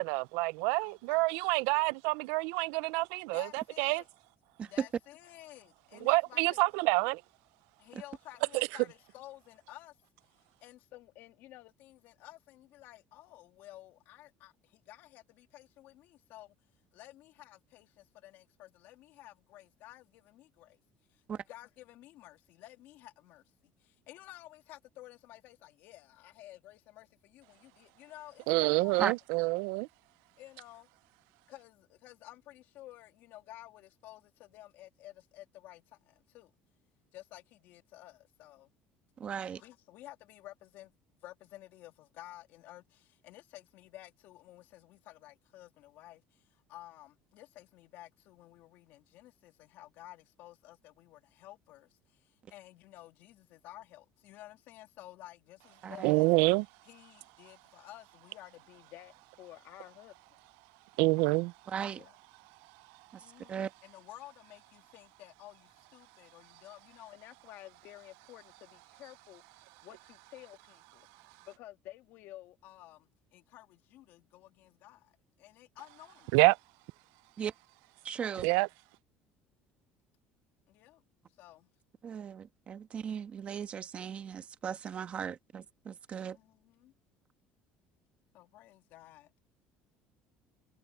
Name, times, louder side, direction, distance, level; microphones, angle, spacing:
voice 1, 0.0-4.0 6.0-7.2 8.5-8.7 28.5-29.9 56.0-56.7 61.0-61.5 76.3-76.6 78.4-78.7, right 26 dB, 90° right, 0.4 m, -27 dB
voice 2, 0.8-1.5 3.3-4.1 4.6-6.6 7.8-10.0 10.6-16.6 16.9-20.8 21.1-29.0 30.4-30.9 31.5-36.5 37.1-38.7 39.6-40.9 41.2-56.3 56.8-60.4 61.9-62.1 63.2-63.5 63.8-69.4 69.8-76.3 80.7-81.0 81.4-81.7 86.3-86.9 88.3-89.3, left 15 dB, 65° left, 2.2 m, -53 dB
voice 3, 39.2-39.6 55.8-56.1 61.7-62.0 63.1-63.7 77.4-77.5 78.0-78.5 82.0-86.4, right 7 dB, 35° right, 1.3 m, -37 dB
cardioid pair, 145°, 4 cm